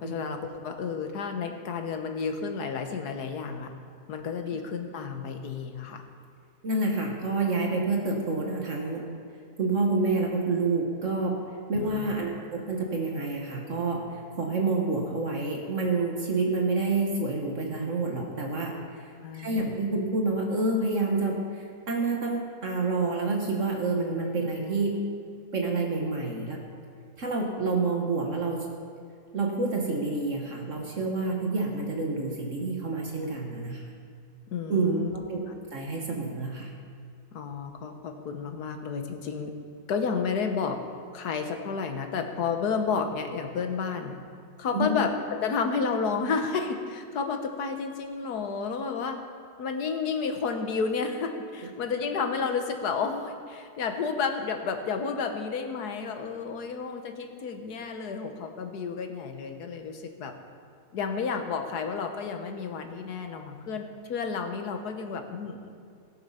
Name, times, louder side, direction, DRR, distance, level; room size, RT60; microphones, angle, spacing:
voice 1, 0.0-3.7 4.1-6.0 11.8-12.2 19.2-19.6 34.5-35.2 37.3-39.5 39.9-40.8 41.1-44.2 44.6-49.2 49.6-60.3 60.9-65.7, left 5 dB, 75° left, 5 dB, 1.6 m, -31 dB
voice 2, 6.6-9.0 9.6-11.4 11.7-25.1 25.5-26.6 27.2-28.7 29.3-33.8 34.7-36.7 44.7-45.0, right 3 dB, 50° right, 0 dB, 1.6 m, -28 dB
17.5 x 7.2 x 5.6 m, 2.4 s
omnidirectional pair, 1.7 m